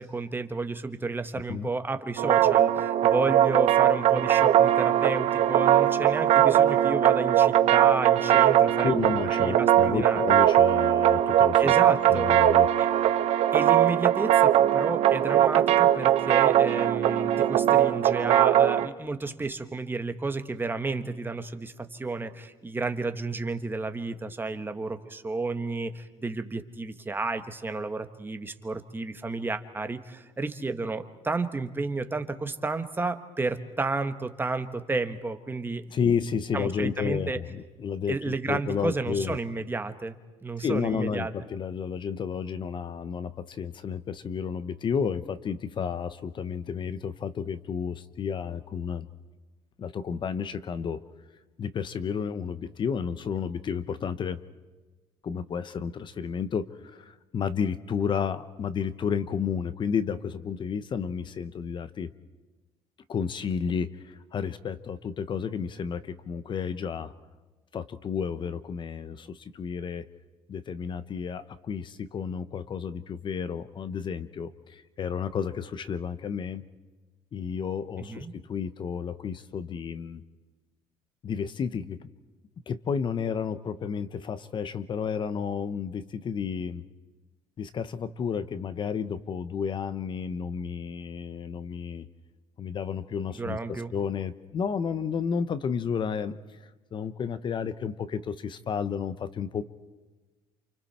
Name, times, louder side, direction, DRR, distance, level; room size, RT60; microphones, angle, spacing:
voice 1, 0.0-10.2 11.6-12.3 13.5-35.8 36.5-37.4 38.1-41.3 78.0-78.3 93.4-93.9, right 3 dB, 20° right, 8 dB, 1.6 m, -31 dB
sound 1, 2.2-18.9, right 11 dB, 75° right, 1.2 m, -21 dB
voice 2, 8.8-11.7 12.1-12.7 35.9-39.4 40.6-49.1 49.8-51.0 51.6-54.4 55.2-62.1 63.1-67.1 67.7-70.1 70.5-76.6 77.3-80.2 81.2-82.1 82.7-86.8 87.6-92.1 92.6-99.6, left 6 dB, 45° left, 13 dB, 1.1 m, -31 dB
29.0 x 28.5 x 4.4 m, 1.2 s
cardioid pair, 100°, 11 cm